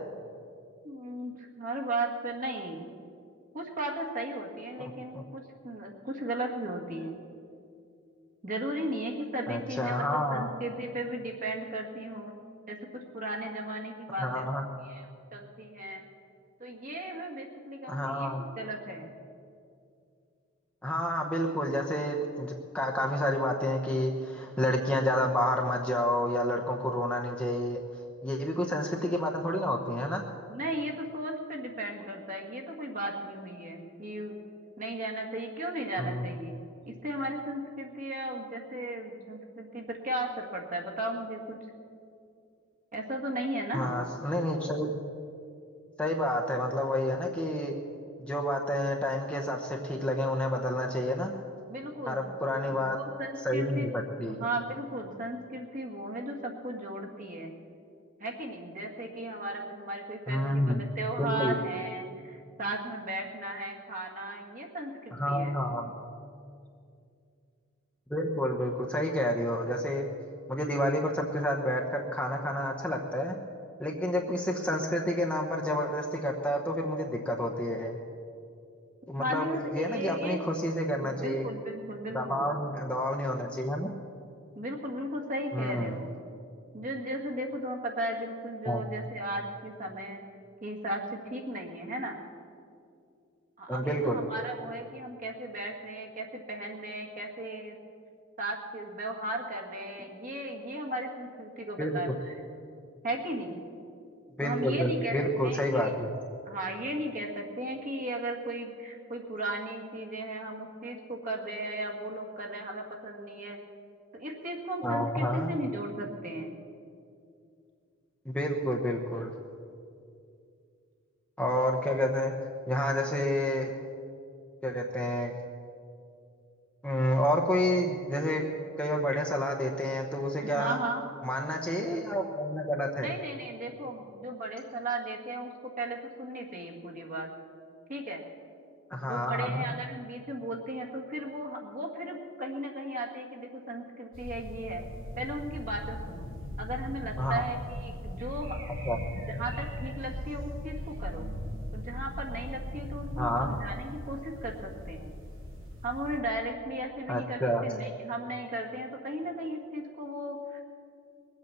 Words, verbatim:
हम्म, हर बात पे नहीं। कुछ बातें सही होती हैं लेकिन कुछ कुछ गलत भी होती हैं। जरूरी नहीं है कि सभी अच्छा चीजें मतलब हाँ। संस्कृति पे भी डिपेंड करती हो। जैसे कुछ पुराने जमाने की बातें हाँ होती हैं वो चलती हैं। तो ये मैं बेसिकली कहूंगी ये हाँ। चीज गलत है। हाँ बिल्कुल, जैसे का, काफी सारी बातें हैं कि लड़कियां ज्यादा बाहर मत जाओ या लड़कों को रोना नहीं चाहिए। ये भी कोई संस्कृति की बातें थोड़ी ना होती है ना। नहीं, ये तो सोच पे डिपेंड करता है। ये तो कोई बात नहीं हुई है कि नहीं जाना चाहिए। क्यों नहीं जाना हम्म। चाहिए? इससे हमारी संस्कृति या जैसे संस्कृति पर क्या असर पड़ता है बताओ मुझे कुछ। ऐसा तो नहीं है ना। हाँ नहीं नहीं, सही सही बात है। मतलब वही है ना कि जो बातें टाइम के हिसाब से ठीक लगे उन्हें बदलना चाहिए ना। बिल्कुल। हर पुरानी बात वो सही नहीं संस्कृति। हो सकती। हाँ बिल्कुल, संस्कृति वो है जो सबको जोड़ती है है कि नहीं? जैसे कि हमारा हमारी कोई हम्म। फेस्टिवल है, त्योहार बिल्कुल। है, साथ में बैठना है, खाना, ये संस्कृति है। हाँ बिल्कुल बिल्कुल सही कह रही हो। जैसे मुझे दिवाली पर सबके साथ बैठकर खाना खाना अच्छा लगता है, लेकिन जब कोई सिर्फ संस्कृति के नाम पर जबरदस्ती करता है तो फिर मुझे दिक्कत होती है। हाँ मतलब नहीं ये है ना कि चाहिए ये। अपनी खुशी से करना चाहिए। बिल्कुल बिल्कुल बिल्कुल। दबाव नहीं दबाव नहीं होना चाहिए, है ना। बिल्कुल बिल्कुल सही कह रहे हो। हम्म। जो जैसे देखो तुम्हें पता है बिल्कुल, जो जैसे आज के समय के हिसाब से ठीक नहीं है है ना। हाँ, अभी तो बिल्कुल। हमारा वो है कि हम कैसे बैठ रहे हैं, कैसे पहन रहे हैं, कैसे साथ के व्यवहार कर रहे हैं, ये ये हमारी संस्कृति को बिल्कुल बताता है है कि नहीं? तो हम बिल्कुल ये नहीं कह सकते बिल्कुल हैं सही कि, बात है। हाँ ये नहीं कह सकते हैं कि अगर कोई कोई पुरानी चीजें हैं हम उस चीज को कर रहे हैं या वो लोग कर रहे हैं हमें पसंद नहीं है। तो इस चीज को हम हाँ संस्कृति हाँ। से नहीं जोड़ सकते हैं। बिल्कुल बिल्कुल। और क्या कहते हैं, यहाँ जैसे क्या कहते हैं, हम्म, और कोई जैसे कई बार बड़े सलाह देते हैं तो उसे क्या हाँ हाँ। मानना चाहिए या वो मानना गलत है। नहीं नहीं नहीं, देखो जो बड़े सलाह देते हैं उसको पहले तो सुननी चाहिए पूरी बात। ठीक है। जो हाँ बड़े हैं हाँ। अगर हम बीच में बोलते हैं तो फिर वो वो फिर कहीं ना कहीं आते हैं कि देखो संस्कृति है ये है। पहले उनकी बातें सुनो। अगर हमें लगता हाँ। है कि जो अच्छा। जहां तक ठीक लगती है उस चीज को करो, और जहां पर नहीं लगती है तो उसको हम हाँ। समझाने की कोशिश कर सकते हैं। हम उन्हें डायरेक्टली ऐसे भी नहीं कर अच्छा। सकते, नहीं हम नहीं करते हैं तो कहीं ना कहीं इस चीज को वो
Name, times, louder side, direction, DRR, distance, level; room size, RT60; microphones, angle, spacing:
voice 1, 0.8-2.9 3.5-7.1 8.4-12.3 12.7-14.5 14.8-15.1 15.3-16.0 16.6-19.1 30.5-34.4 34.8-41.6 42.9-44.0 51.7-54.0 54.3-57.5 58.2-65.5 79.2-80.4 81.0-82.5 84.6-86.1 86.7-90.2 90.6-92.2 93.6-97.8 98.4-102.4 103.0-103.6 104.4-105.2 105.4-106.0 106.4-113.6 114.1-116.6 130.4-131.1 133.0-137.3 137.9-138.2 139.0-144.8 145.2-146.3 146.6-148.6 149.2-151.3 151.7-155.1 155.8-160.6, right 1 dB, 40° right, 1 dB, 1.8 m, -36 dB
voice 2, 9.5-10.5 14.2-14.7 17.9-18.4 20.8-27.8 28.2-30.2 36.0-36.2 43.7-45.0 46.0-47.7 48.2-51.3 52.1-53.0 53.4-54.4 60.3-60.8 61.2-61.5 65.1-65.9 68.1-70.0 70.5-73.3 73.8-78.0 79.1-81.5 82.1-83.9 85.5-85.9 88.6-88.8 93.7-94.2 101.8-102.0 104.4-106.1 114.8-115.5 118.2-119.3 121.4-122.3 122.7-123.7 124.6-125.3 126.8-128.4 128.8-130.8 131.2-133.1 138.9-139.7 147.2-147.4 148.9-149.0 153.2-153.5 157.1-157.7, equal, 5° left, 0 dB, 0.9 m, -29 dB
sound 1, 144.1-156.2, left 1 dB, 65° right, 3.4 m, -39 dB
21.0 x 8.0 x 7.0 m, 2.4 s
head